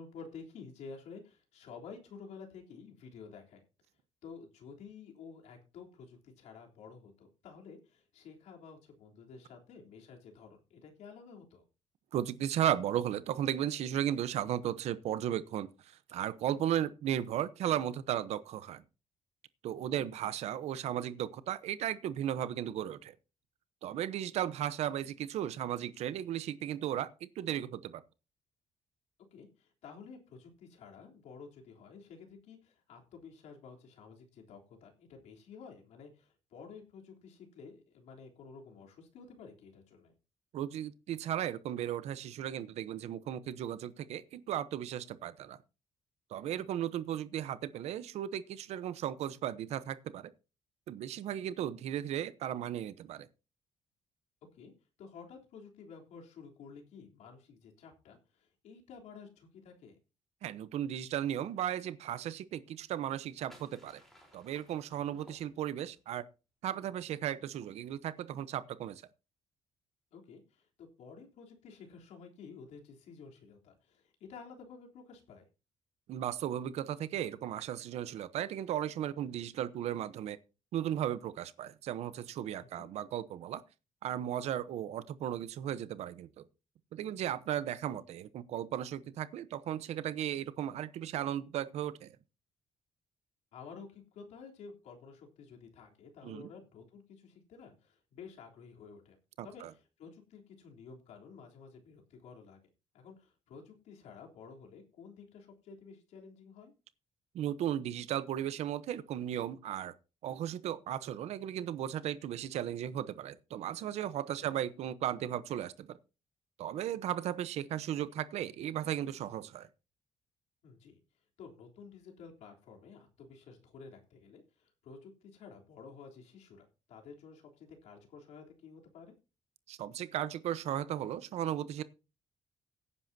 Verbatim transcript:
পর দেখি যে আসলে সবাই ছোটবেলা থেকেই ভিডিও দেখায়। তো যদি ও একদম প্রযুক্তি ছাড়া বড় হতো, তাহলে শেখা বা হচ্ছে বন্ধুদের সাথে মেশার যে ধরন, এটা কি আলাদা হতো? প্রযুক্তি ছাড়া বড় হলে তখন দেখবেন শিশুরা কিন্তু সাধারণত হচ্ছে পর্যবেক্ষণ আর কল্পনা নির্ভর খেলার মধ্যে তারা দক্ষ হয়। তো ওদের ভাষা ও সামাজিক দক্ষতা এটা একটু ভিন্নভাবে কিন্তু গড়ে ওঠে। তবে ডিজিটাল ভাষা বা এই যে কিছু সামাজিক ট্রেন্ড এগুলি শিখতে কিন্তু ওরা একটু দেরি হতে পারে। ওকে, তাহলে প্রযুক্তি ছাড়া বড় যদি হয়, সেক্ষেত্রে কি আত্মবিশ্বাস বা হচ্ছে সামাজিক যে দক্ষতা, এটা বেশি হয়? মানে বড় এই প্রযুক্তি শিখলে মানে কোনো রকম অস্বস্তি হতে পারে কি এটার জন্য? প্রযুক্তি ছাড়া এরকম বেড়ে ওঠা শিশুরা কিন্তু দেখবেন যে মুখোমুখি যোগাযোগ থেকে একটু আত্মবিশ্বাসটা পায় তারা। তবে এরকম নতুন প্রযুক্তি হাতে পেলে শুরুতে কিছুটা এরকম সংকোচ বা দ্বিধা থাকতে পারে। তো বেশিরভাগই কিন্তু ধীরে ধীরে তারা মানিয়ে নিতে পারে। ওকে, তো হঠাৎ প্রযুক্তি ব্যবহার শুরু করলে কি মানসিক যে চাপটা, এইটা বাড়ার ঝুঁকি থাকে? হ্যাঁ, নতুন ডিজিটাল নিয়ম বা এই যে ভাষা শিখতে কিছুটা মানসিক চাপ হতে পারে। তবে এরকম সহানুভূতিশীল পরিবেশ আর ধাপে ধাপে শেখার একটা সুযোগ এগুলো থাকলে তখন চাপটা কমে যায়। ওকে, তো পরে প্রযুক্তি শেখার সময় কি ওদের যে সৃজনশীলতা, এটা আলাদাভাবে প্রকাশ পায়? বাস্তব অভিজ্ঞতা থেকে এরকম আশা সৃজনশীলতা এটা কিন্তু অনেক সময় এরকম ডিজিটাল টুলের মাধ্যমে নতুন ভাবে প্রকাশ পায়, যেমন হচ্ছে ছবি আঁকা ওকে। বা গল্প বলা। আর মজার ও অর্থপূর্ণ কিছু হয়ে যেতে পারে কিন্তু। তো দেখবেন যে আপনার দেখা মতে এরকম কল্পনা শক্তি থাকলে তখন শেখাটা গিয়ে এরকম আরেকটু বেশি আনন্দদায়ক হয়ে ওঠে। আমার অভিজ্ঞতায় যে কল্পনা শক্তি যদি থাকে, তাহলে হুম। ওরা নতুন কিছু শিখতে না বেশ আগ্রহী হয়ে ওঠে। তবে আচ্ছা। প্রযুক্তির কিছু নিয়ম কানুন মাঝে মাঝে বিরক্তিকরও লাগে। এখন প্রযুক্তি ছাড়া বড় হলে কোন দিকটা সবচাইতে বেশি চ্যালেঞ্জিং হয়? নতুন ডিজিটাল পরিবেশের মধ্যে এরকম নিয়ম আর অঘোষিত আচরণ এগুলো কিন্তু বোঝাটা একটু বেশি চ্যালেঞ্জিং হতে পারে। তো মাঝে মাঝে হতাশা বা একটু ক্লান্তি ভাব চলে আসতে পারে। তবে ধাপে ধাপে শেখার সুযোগ থাকলে এই বাধা কিন্তু সহজ হয়। হুম, জি। তো নতুন ডিজিটাল প্ল্যাটফর্মে আত্মবিশ্বাস ধরে রাখতে গেলে প্রযুক্তি ছাড়া বড় হওয়া যে শিশুরা, তাদের জন্য সবচেয়ে কার্যকর সহায়তা কি হতে পারে? সবচেয়ে কার্যকর সহায়তা হলো সহানুভূতিশীল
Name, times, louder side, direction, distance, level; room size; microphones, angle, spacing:
voice 1, 0.0-3.6 4.2-11.6 19.8-20.1 29.3-40.1 46.4-46.7 54.5-54.7 55.0-60.0 65.0-65.2 70.1-75.4 82.6-82.9 87.9-88.0 93.5-99.2 99.4-102.6 102.9-106.7 114.4-114.6 120.6-121.0 121.4-129.1, left 5 dB, 80° left, 3.5 m, -52 dB
voice 2, 12.1-18.8 19.6-23.1 23.8-27.1 27.4-28.0 40.5-45.6 46.3-50.3 50.9-53.3 60.4-64.0 64.3-66.2 66.6-69.0 76.1-80.4 80.7-83.6 84.0-86.4 86.9-92.2 96.2-96.5 99.4-99.7 107.3-109.9 110.2-116.0 116.6-119.7 129.7-131.8, right 11 dB, 70° right, 0.9 m, -35 dB
sound 1, 63.0-66.0, equal, ahead, 3.9 m, -60 dB
16.5 x 9.8 x 2.8 m
cardioid pair, 175°, 12 cm